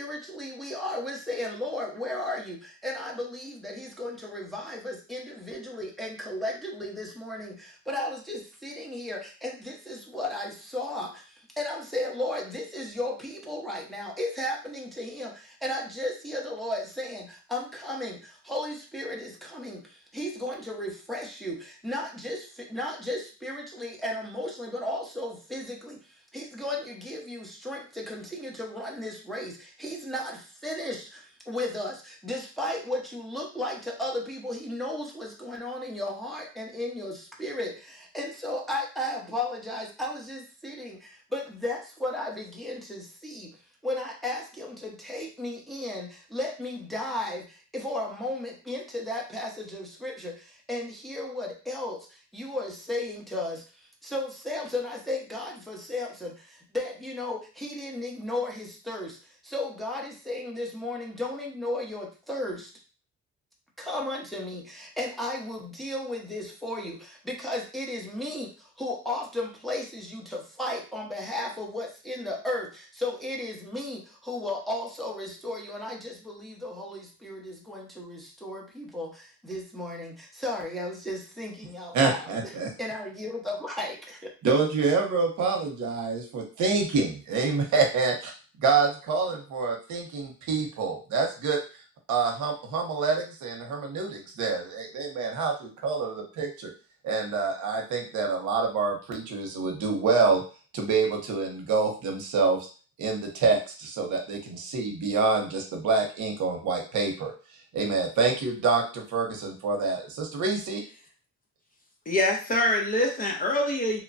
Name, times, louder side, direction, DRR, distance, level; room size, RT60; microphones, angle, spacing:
voice 1, 0.0-62.7 63.8-82.5 82.8-84.3, left 1 dB, ahead, -2 dB, 0.9 m, -35 dB
voice 2, 81.9-82.7 84.4-88.3 88.6-91.8 92.1-96.7 97.0-100.4 100.7-102.7 103.0-107.3 107.7-110.8, right 4 dB, 75° right, 2 dB, 0.8 m, -27 dB
voice 3, 112.1-114.0, left 1 dB, 30° left, 0 dB, 0.8 m, -25 dB
2.9 x 2.2 x 2.5 m, 0.35 s
cardioid pair, 90°, 30 cm